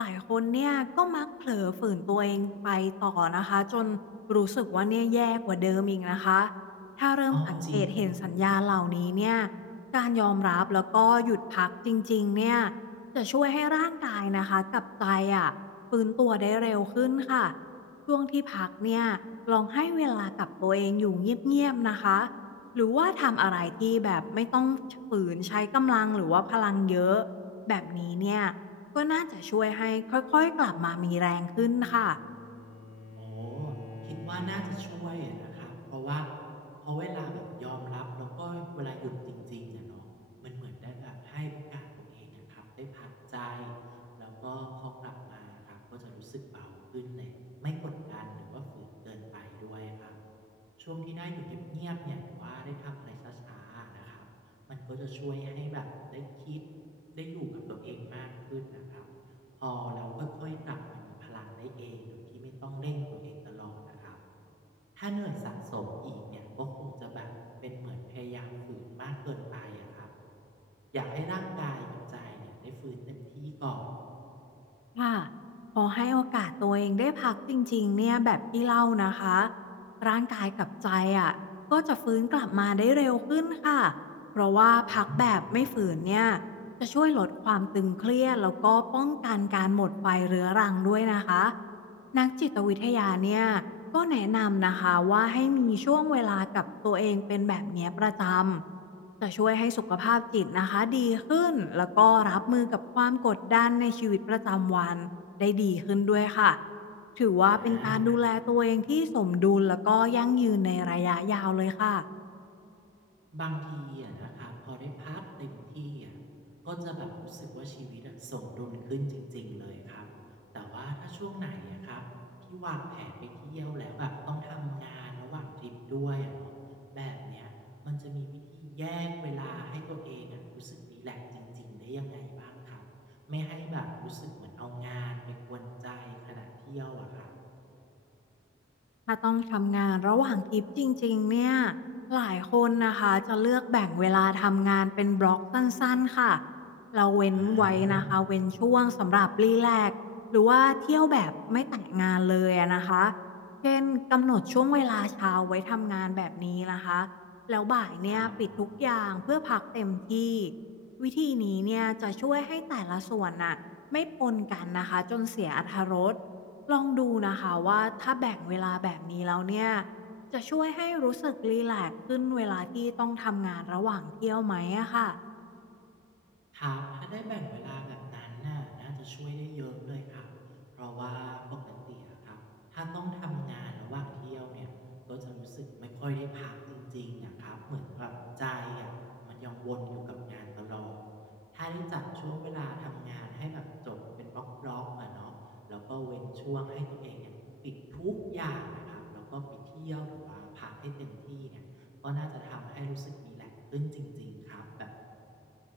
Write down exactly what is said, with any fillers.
หลายคนเนี่ยก็มักเผลอฝืนตัวเองไปต่อนะคะจนรู้สึกว่าเนี่ยแย่กว่าเดิมอีกนะคะถ้าเริ่มอ๋อสังเกตเห็นสัญญาณเหล่านี้เนี่ยการยอมรับแล้วก็หยุดพักจริงๆเนี่ยจะช่วยให้ร่างกายนะคะกับใจอะฟื้นตัวได้เร็วขึ้นค่ะช่วงที่พักเนี่ยลองให้เวลากับตัวเองอยู่เงียบๆนะคะหรือว่าทำอะไรที่แบบไม่ต้องฝืนใช้กำลังหรือว่าพลังเยอะแบบนี้เนี่ย ก็น่าจะช่วยให้ค่อยๆกลับมามีแรงขึ้นค่ะ อ๋อคิดว่าน่าจะช่วยอะนะครับเพราะว่าเพราะเวลาแบบยอมรับแล้วก็เวลาหยุดจริงๆอะเนาะมันเหมือนได้แบบให้โอกาสตัวเองอะครับได้พักใจแล้วก็พอกลับมาอะครับก็จะรู้สึกเบาขึ้นเลยไม่กดดันหรือว่าฝืนเกินไปด้วยอะครับช่วงที่ได้อยู่เงียบๆเนี่ยหรือว่าได้ทำอะไรช้าๆอะนะครับมันก็จะช่วยให้แบบได้คิดได้อยู่กับตัวเองมากขึ้นนะครับ พอเราค่อยๆกลับมามีพลังได้เองโดยที่ไม่ต้องเร่งตัวเองตลอดนะครับถ้าเหนื่อยสะสมอีกเนี่ยก็คงจะแบบเป็นเหมือนพยายามฝืนมากเกินไปอะครับอยากให้ร่างกายกับใจเนี่ยได้ฟื้นเต็มที่ก่อนค่ะพอให้โอกาสตัวเองได้พักจริงๆเนี่ยแบบที่เล่านะคะร่างกายกับใจอะก็จะฟื้นกลับมาได้เร็วขึ้นค่ะเพราะว่าพักแบบไม่ฝืนเนี่ยจะช่วยลดความตึงเครียดแล้วก็ป้องกันการหมดไฟเรื้อรังด้วยนะคะนักจิตวิทยาเนี่ยก็แนะนำนะคะว่าให้มีช่วงเวลากับตัวเองเป็นแบบเนี้ยประจำ จะช่วยให้สุขภาพจิตนะคะดีขึ้นแล้วก็รับมือกับความกดดันในชีวิตประจำวันได้ดีขึ้นด้วยค่ะถือว่าเป็นการดูอา แลตัวเองที่สมดุลแล้วก็ยั่งยืนในระยะยาวเลยค่ะ บางทีอะนะครับพอได้พักเต็มที่อะก็จะแบบรู้สึกว่าชีวิตอะสมดุลขึ้นจริงๆเลยครับแต่ว่าถ้าช่วงไหนอะครับที่วางแผนไปเที่ยวแล้วแบบต้องทำงานระหว่างทริปด้วยอะเนาะแบบเนี้ยมันจะมีวิธีแยกเวลาให้ตัวเองอะรู้สึกรีแลกซ์จริงๆได้ยังไงบ้างครับไม่ให้แบบรู้สึกเหมือนเอางานไปกวนใจขณะเที่ยวอะครับถ้าต้องทำงานระหว่างทริปจริงๆเนี่ยหลายคนนะคะจะเลือกแบ่งเวลาทำงานเป็นบล็อกสั้นๆค่ะเราเว้นไว้อานะคะเว้นช่วงสำหรับรีแลกซ์หรือว่าเที่ยวแบบไม่แตะงานเลยอะนะคะเช่นกำหนดช่วงเวลาเช้าไว้ทำงานแบบนี้นะคะแล้วบ่ายเนี่ยปิดครับทุกอย่างเพื่อพักเต็มที่วิธีนี้เนี่ยจะช่วยให้แต่ละส่วนน่ะไม่ปนกันนะคะจนเสียอรรถรส ลองดูนะคะว่าถ้าแบ่งเวลาแบบนี้แล้วเนี่ยจะช่วยให้รู้สึกรีแลกซ์ขึ้นเวลาที่ต้องทำงานระหว่างเที่ยวไหมอะค่ะ ครับถ้าได้แบ่งเวลาแบบนั้นน่ะน่าจะช่วยได้เยอะเลยครับเพราะว่าปกติอะครับถ้าต้องทำงานระหว่างเที่ยวเนี่ยก็จะรู้สึกไม่ค่อยได้พักจริงๆอะครับเหมือนแบบใจอะมันยังวนอยู่กับงานตลอดถ้าได้จัดช่วงเวลาทำงานให้แบบจบเป็นบล็อกๆอะเนาะแล้วก็เว้นช่วงให้ตัวเองเนี่ยปิดทุกอย่างนะครับแล้วก็ไปเที่ยวหรือว่าพักให้เต็มที่เนี่ยก็น่าจะทำให้รู้สึกรีแลกซ์ขึ้นจริงๆครับแบบ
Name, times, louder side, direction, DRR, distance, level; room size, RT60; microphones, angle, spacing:
voice 1, 0.0-4.0 4.3-6.5 7.0-9.5 9.9-12.7 13.1-15.5 15.9-17.5 18.1-19.2 19.5-22.3 22.7-24.8 25.1-27.2 27.7-28.5 28.9-32.2 75.0-75.2 75.8-79.5 80.0-81.3 81.7-83.9 84.4-86.4 86.8-91.5 92.1-93.6 93.9-98.6 99.2-105.1 105.4-106.6 107.2-112.0 139.1-141.7 142.1-146.4 146.9-149.9 150.3-153.1 153.6-157.1 157.5-160.5 161.0-163.6 163.9-166.2 166.7-169.8 170.3-175.2, left 7 dB, 85° left, 17 dB, 0.3 m, -26 dB
voice 2, 7.3-8.1 33.1-33.7 34.0-36.3 36.8-40.1 40.4-47.3 47.6-50.1 50.8-54.2 54.7-56.6 57.1-59.0 59.6-64.2 65.0-67.3 67.6-70.1 70.9-73.9 84.9-85.8 107.5-108.1 113.3-116.2 116.6-120.0 120.5-122.0 122.5-126.5 126.9-127.5 127.8-132.8 133.3-135.2 135.5-137.3 147.3-148.2 158.1-158.3 176.5-180.3 180.8-182.4 182.7-184.7 185.1-188.1 188.4-188.9 189.2-191.0 191.5-195.3 195.7-197.3 197.6-199.4 199.7-204.8, right 1 dB, 80° right, 1 dB, 1.4 m, -40 dB
Bowed string instrument, 31.4-35.3, left 3 dB, 40° left, 0.7 m, -47 dB
18.0 x 6.2 x 3.7 m, 3.0 s
head